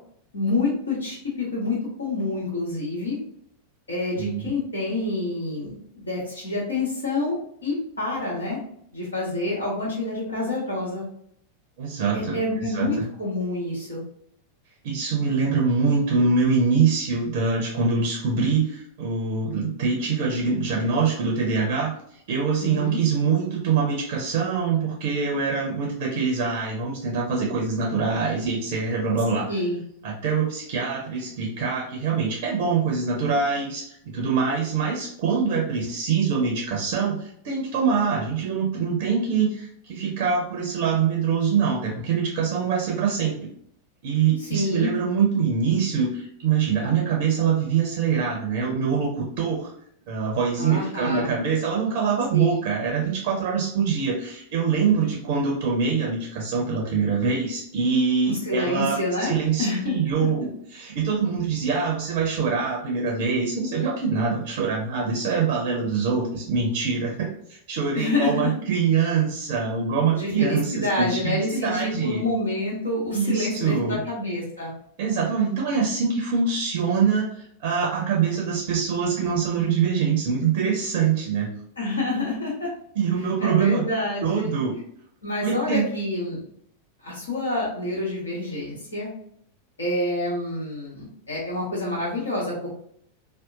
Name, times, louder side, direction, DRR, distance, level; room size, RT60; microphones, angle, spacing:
voice 1, 0.3-3.2 3.9-7.3 7.6-8.6 8.9-11.0 12.1-14.0 22.6-23.0 29.5-29.8 44.4-44.9 50.5-51.3 52.3-52.6 58.3-59.3 59.6-59.9 68.0-68.5 70.1-74.7 81.8-82.7 83.4-84.5 85.2-86.4 87.0-89.1 89.8-92.7, left 2 dB, 75° left, -5 dB, 1.2 m, -27 dB
voice 2, 4.2-4.5 11.8-13.0 14.8-29.5 30.0-43.5 44.0-49.7 50.1-72.2 73.1-74.0 75.0-81.5 83.0-83.9 84.2-84.8 85.4-85.9, right 5 dB, 50° right, -1 dB, 0.5 m, -24 dB
2.8 x 2.1 x 2.4 m, 0.67 s
figure-of-eight pair, 90°, 0 cm